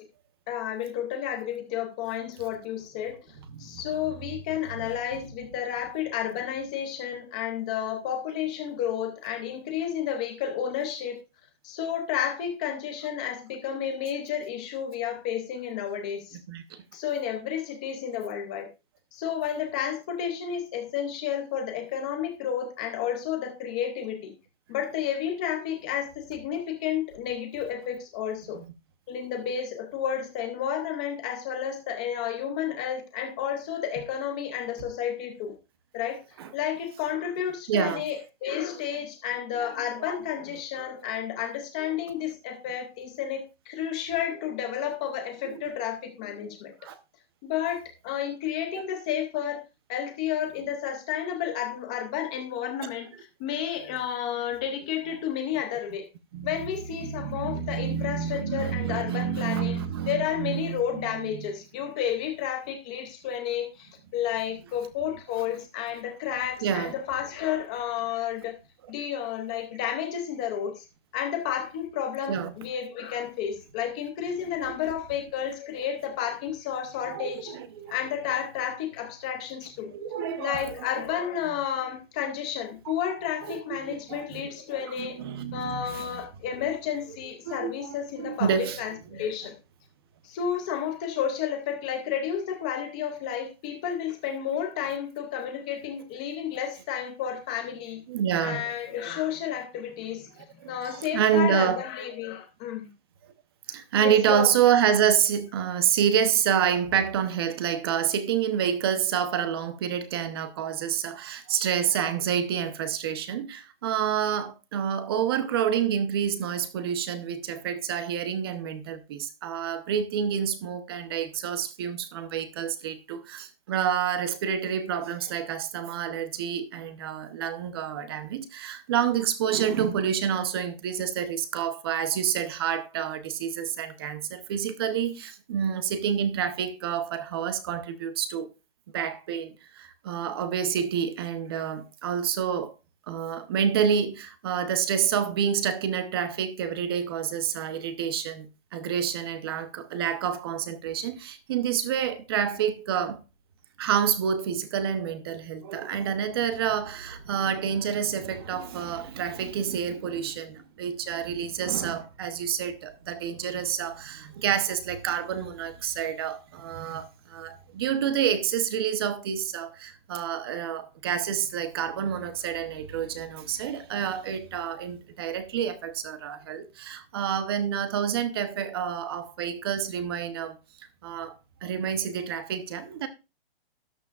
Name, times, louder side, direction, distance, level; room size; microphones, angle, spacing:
voice 1, 0.5-3.1 3.6-11.2 11.6-16.4 16.9-18.7 19.1-24.3 24.7-28.6 29.1-35.5 35.9-36.2 36.5-46.7 47.4-49.6 49.9-53.1 53.4-56.1 56.4-59.8 60.1-68.5 68.9-70.8 71.1-77.5 77.9-79.9 80.4-85.2 85.5-89.5 90.2-98.0 98.4-100.3 100.6-102.9 104.0-104.5, left 9 dB, 5° left, 0.5 m, -31 dB
voice 2, 16.5-16.8 28.5-28.6 36.4-36.5 37.7-38.0 39.6-40.2 45.4-45.7 46.8-47.0 48.7-48.8 56.3-56.6 57.0-61.5 66.3-66.9 72.3-72.5 74.6-74.7 77.1-77.9 79.9-80.9 83.4-84.4 85.0-86.2 87.5-88.8 89.1-89.3 96.5-96.6 98.1-98.7 100.6-101.8 103.7-138.5 138.9-142.7 143.1-153.2 153.8-180.6 181.0-181.4 181.6-183.1, right 8 dB, 25° right, 0.8 m, -28 dB
13.5 x 11.5 x 2.4 m
hypercardioid pair, 170°, 32 cm